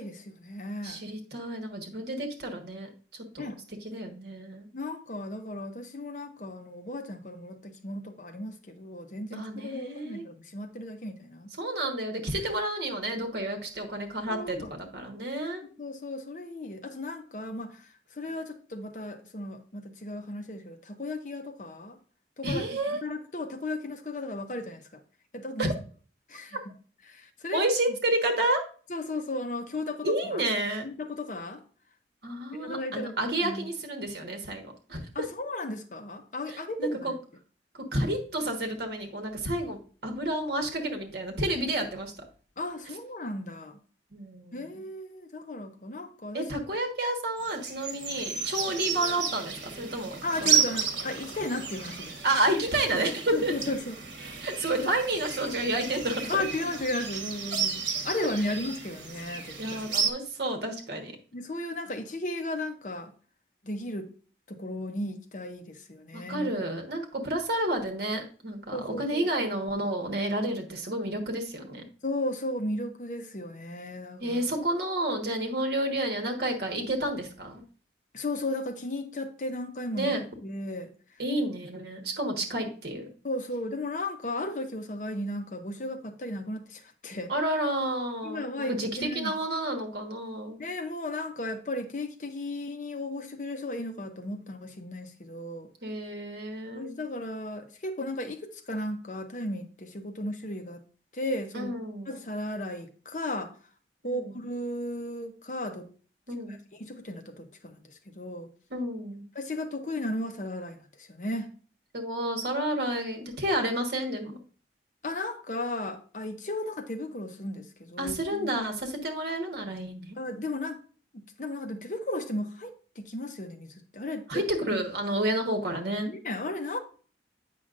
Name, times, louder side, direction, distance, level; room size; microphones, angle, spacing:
voice 1, 0.0-1.0 3.4-3.6 4.7-11.5 14.3-14.7 15.6-22.0 22.4-22.6 22.9-24.8 25.3-25.7 26.3-26.6 27.1-27.7 28.9-30.4 30.8-31.6 32.5-33.7 35.1-37.2 42.6-43.8 44.5-46.5 50.2-52.1 53.3-54.0 54.2-54.3 54.8-54.9 56.3-60.0 61.3-63.1 63.6-64.1 64.5-66.7 68.7-69.5 72.0-74.4 78.1-80.1 80.4-80.9 83.2-87.3 88.2-89.3 90.6-95.7 96.7-100.8 101.1-101.8 102.1-103.5 104.0-105.9 106.5-108.5 109.3-111.5 115.0-118.6 120.2-120.8 121.1-124.8 126.1-126.8, left 1 dB, 45° left, 0.8 m, -35 dB
voice 2, 0.8-2.9 3.3-3.5 3.8-4.7 9.3-10.2 11.6-15.7 22.4-23.0 25.6-25.7 27.5-28.6 30.0-30.8 32.2-34.6 34.9-35.3 36.5-37.1 37.7-42.1 44.1-44.8 46.3-50.6 52.2-53.5 54.4-56.4 59.6-61.1 66.1-71.8 74.2-77.6 79.9-80.2 81.2-83.1 87.3-90.6 95.8-96.9 101.5-102.2 104.0-104.4 106.3-106.6 108.7-109.2 111.9-114.4 118.0-120.2 124.3-126.1, right 1 dB, 65° right, 1.4 m, -30 dB
sound 1, 47.4-60.1, right 7 dB, 85° right, 1.1 m, -32 dB
8.4 x 5.7 x 2.5 m
head